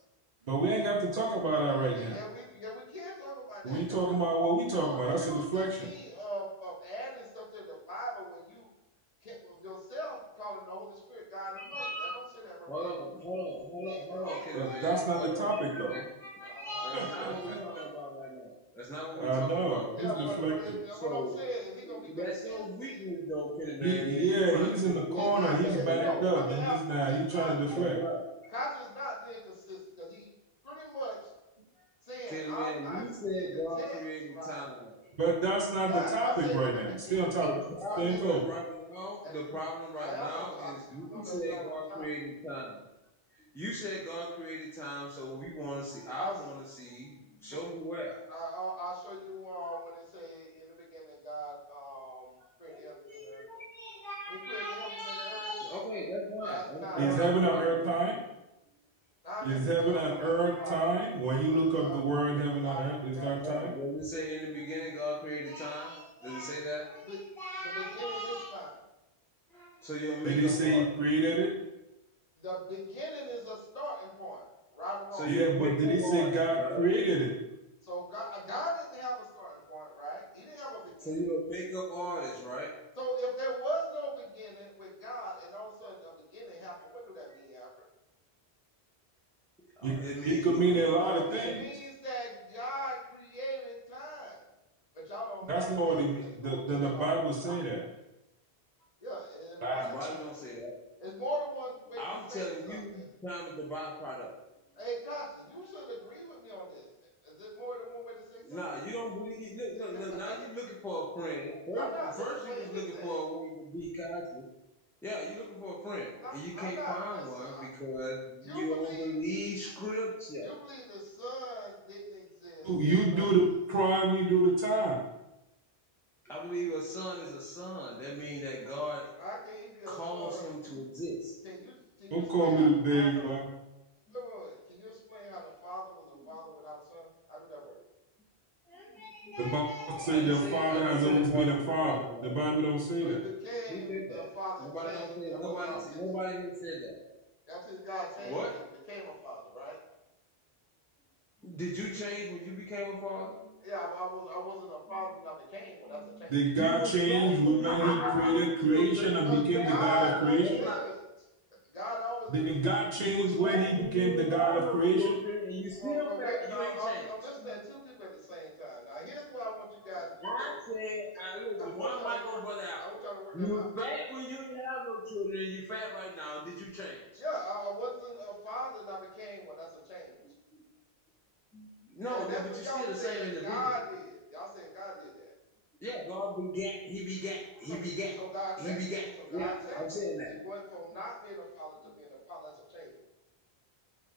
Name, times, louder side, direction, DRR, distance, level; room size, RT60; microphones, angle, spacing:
voice 1, 0.5-2.2 3.6-5.9 14.5-15.9 16.9-17.8 19.1-20.8 23.8-28.0 35.2-37.5 38.0-38.4 57.0-58.2 59.4-63.7 70.2-71.5 75.3-77.4 89.8-90.0 90.2-91.6 95.4-97.8 99.6-99.8 122.6-125.0 132.1-133.5 139.4-139.6 140.0-141.9 142.2-143.2 156.3-160.6 162.3-165.1, right 2 dB, 50° right, -1 dB, 0.6 m, -28 dB
voice 2, 1.9-4.2 4.7-8.7 9.2-12.9 13.9-14.4 16.4-16.9 20.0-22.2 22.5-23.0 25.1-27.8 28.5-30.3 30.6-31.3 32.0-33.0 33.4-33.5 33.8-34.0 34.3-34.6 35.9-37.2 37.9-38.2 39.2-39.3 40.0-42.0 46.1-46.3 48.3-53.0 53.2-53.5 54.3-55.5 56.4-57.1 59.2-60.9 61.6-62.0 62.5-63.4 67.0-67.2 67.6-68.8 72.4-75.3 77.8-81.1 83.0-87.7 91.0-94.4 94.9-97.2 97.4-97.9 99.0-100.1 101.0-102.0 102.3-103.1 104.8-106.9 107.2-108.6 110.1-110.5 111.8-113.1 116.2-117.6 118.4-119.1 120.4-123.3 129.2-130.5 131.4-133.3 134.1-137.8 143.0-146.0 147.5-148.5 148.9-149.8 153.6-156.4 157.6-158.3 159.3-160.9 161.7-162.3 162.6-162.8 165.7-170.1 170.4-170.5 171.6-172.4 172.8-173.7 177.2-180.2 182.1-185.3 187.7-187.8 188.2-188.8 189.3-189.8 190.3-193.0, equal, 40° left, -4 dB, 0.8 m, -40 dB
voice 3, 11.5-12.1 12.7-20.4 21.0-21.4 21.8-26.7 27.4-28.3 31.8-31.9 32.3-34.9 37.4-42.8 43.3-48.2 49.7-49.8 52.7-57.8 58.1-58.2 59.8-60.8 63.4-68.5 69.5-70.9 75.1-76.9 81.1-82.7 89.8-91.4 99.8-100.7 102.0-104.3 108.4-114.5 115.0-120.5 126.2-129.1 129.9-131.6 132.1-132.3 136.1-136.3 138.7-142.6 143.7-144.3 144.6-147.0 148.3-148.6 151.4-153.5 154.9-155.0 155.9-156.3 156.5-160.8 163.0-167.0 167.4-167.7 170.2-173.0 173.3-177.2 180.2-180.6 181.5-183.7 185.0-185.1 185.8-188.2 188.6-190.7, equal, 5° left, -6 dB, 0.3 m, -38 dB
3.2 x 3.2 x 3.7 m, 0.92 s
omnidirectional pair, 1.1 m